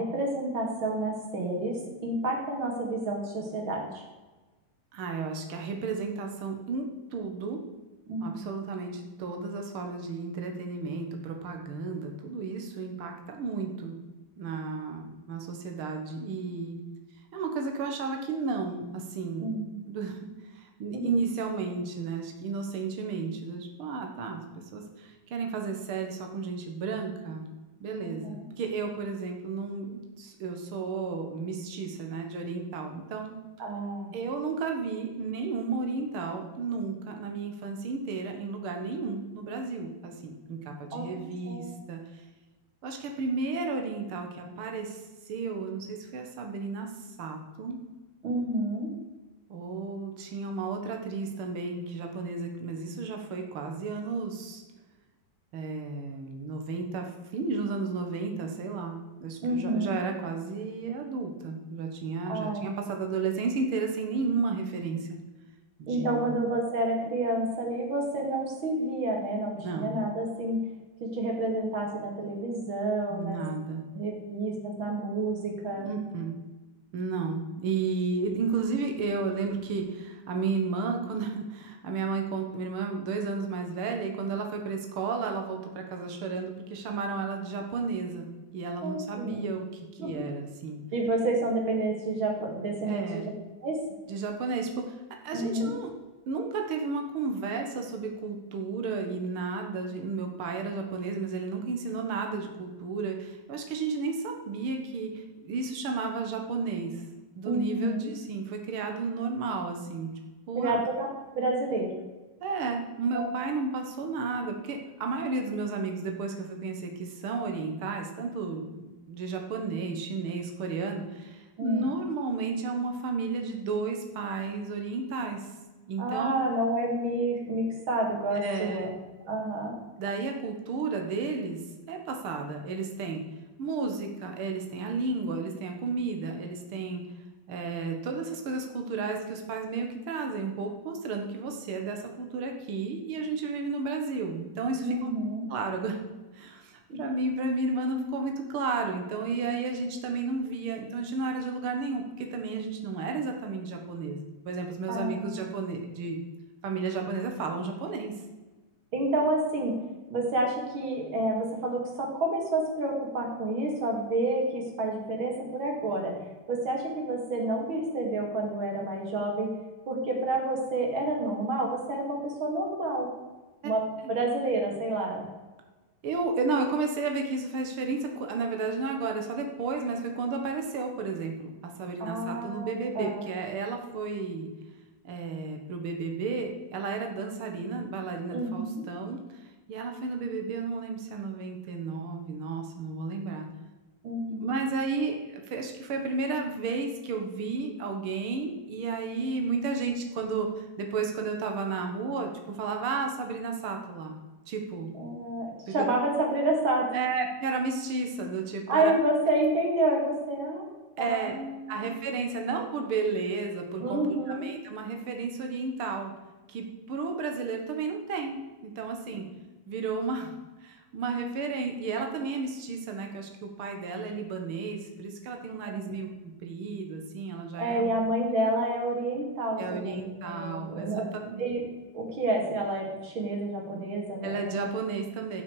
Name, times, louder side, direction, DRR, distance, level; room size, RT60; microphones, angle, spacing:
voice 1, 0.0-4.0 8.1-8.4 19.4-19.8 20.9-21.1 28.0-28.5 33.6-34.1 40.9-41.1 41.5-41.8 48.2-48.9 59.4-60.0 62.3-62.7 65.9-70.6 71.0-73.4 73.9-75.9 88.8-89.4 90.0-90.1 90.9-93.3 93.6-93.8 95.3-95.7 107.4-108.1 110.5-111.1 111.3-111.9 113.1-113.3 121.6-121.9 126.0-128.9 129.3-129.7 144.8-145.5 146.9-147.0 154.9-155.4 158.9-159.8 160.1-166.1 166.5-169.5 169.9-173.1 173.6-173.8 174.1-175.3 182.0-183.3 188.3-188.8 194.0-194.5 205.0-206.9 208.7-210.6 211.0-211.9 213.8-214.5 225.7-226.0 227.6-231.0 231.4-231.6 231.9-234.6, right 2 dB, 35° right, 0 dB, 2.7 m, -29 dB
voice 2, 4.9-6.9 7.1-7.6 8.2-13.9 14.4-16.8 17.3-24.4 24.7-27.5 27.8-33.3 34.1-42.2 42.8-46.9 47.2-47.8 49.5-54.6 55.5-65.1 65.8-66.4 69.6-70.0 73.1-73.9 75.8-76.3 76.9-88.2 88.5-90.8 92.9-93.3 94.1-94.9 95.2-95.9 96.3-107.0 107.4-110.1 110.5-110.8 112.4-125.5 125.9-126.3 128.3-128.9 130.0-131.6 131.9-133.2 133.6-137.0 137.5-145.1 145.5-146.0 146.3-156.2 156.6-158.1 174.0-174.1 176.0-184.5 185.0-193.4 194.3-204.2 204.5-204.9 205.7-205.9 206.9-208.9 211.0-211.4 211.7-216.1 216.5-219.3 219.7-227.9 229.6-231.4 234.2-235.4, right 4 dB, 90° right, 3 dB, 1.1 m, -33 dB
16.0 x 6.1 x 4.8 m, 1.2 s
omnidirectional pair, 4.4 m